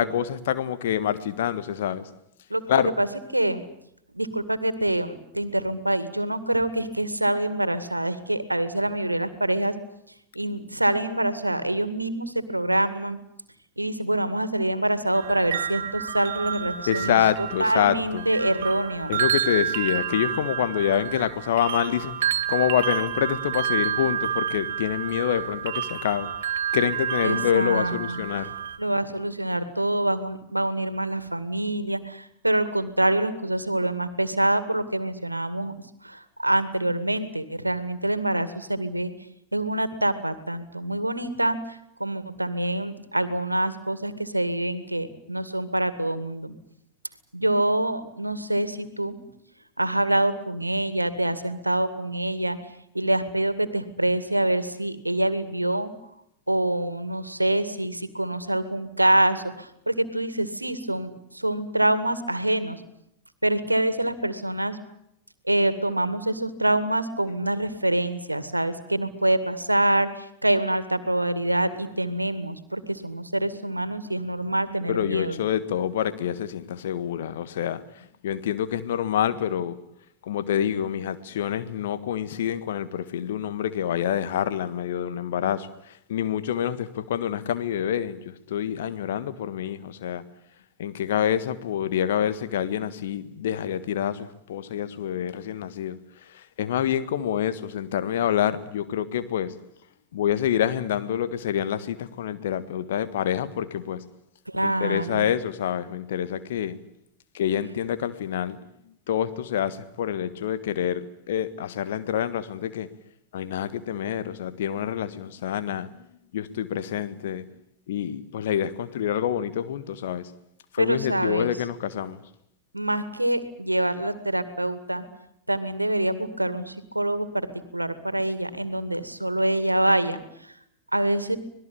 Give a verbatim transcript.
la cosa está como que marchitándose, ¿sabes? Lo que Claro, pasa es que, disculpa que te, te interrumpa ahí, yo no creo que es que salga embarazada, es que a veces la mayoría de las parejas y salen embarazadas, ellos mismos se programan y dicen, bueno, vamos a salir embarazados para ver si esto sale en la relación. exacto, exacto. Normalmente es lo Es lo que te decía, que ellos como cuando ya ven que la cosa va mal, dicen, ¿cómo va a tener un pretexto para seguir juntos? Porque tienen miedo de pronto a que se acabe. Creen que tener un bebé lo va a solucionar. lo va a solucionar todo, va, a- va a unir más la familia, pero al contrario, entonces se vuelve más pesado por lo que mencionábamos anteriormente, que realmente el embarazo se vive en una etapa tanto muy bonita como también algunas cosas que se viven que no son para todos. Yo no sé si tú has hablado con ella, te has sentado con ella y le has pedido que te exprese a ver si ella vivió o no sé si, si conoce algún caso, porque tú dices, sí, son, son traumas ajenos, pero es que a veces las personas eh, tomamos esos traumas como una referencia, ¿sabes? ¿Qué nos puede pasar? Que hay una alta probabilidad y tenemos, porque somos seres humanos y es normal Pero tener yo he hecho miedo. de todo para que ella se sienta segura. O sea, yo entiendo que es normal, pero como te digo, mis acciones no coinciden con el perfil de un hombre que vaya a dejarla en medio de un embarazo, ni mucho menos después cuando nazca mi bebé. Yo estoy añorando por mi hija. O sea, ¿en qué cabeza podría caberse que alguien así dejaría tirada a su esposa y a su bebé recién nacido? Es más bien como eso, sentarme a hablar. Yo creo que pues voy a seguir agendando lo que serían las citas con el terapeuta de pareja porque pues me interesa Claro, eso, ¿sabes? Me interesa que, que ella entienda que al final todo esto se hace por el hecho de querer eh, hacerla entrar en razón de que no hay nada que temer, o sea, tiene una relación sana, yo estoy presente y pues la idea es construir algo bonito juntos, ¿sabes? Fue mi pero objetivo desde que nos sabes, casamos. más que llevarlo al terapeuta, también debería buscar un psicólogo particular para ella, en donde solo ella vaya. A veces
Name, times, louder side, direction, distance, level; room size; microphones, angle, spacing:
voice 1, 0.0-2.1 2.7-2.9 16.9-18.2 19.1-26.3 26.7-28.5 74.9-79.8 80.3-90.2 90.8-96.0 96.3-99.5 100.1-104.0 104.6-106.8 107.3-108.6 109.1-112.9 113.3-116.0 116.3-117.4 117.9-120.3 120.7-122.2, left 10 dB, 60° left, 1.6 m, -27 dB
voice 2, 2.5-3.1 3.3-3.6 4.1-9.8 10.3-13.2 13.8-19.2 27.2-28.2 28.8-35.7 36.0-39.1 39.5-46.5 47.3-49.2 49.8-52.6 52.9-55.9 56.5-62.8 63.4-64.8 65.4-75.4 104.5-105.3 120.8-121.5 122.7-125.0 125.5-127.5 127.7-130.5 130.9-131.4, right 1 dB, 85° right, 2.2 m, -25 dB
sound 1, 15.1-28.8, right 9 dB, 60° right, 2.7 m, -29 dB
26.0 x 20.0 x 8.7 m
figure-of-eight pair, 90°, 0 cm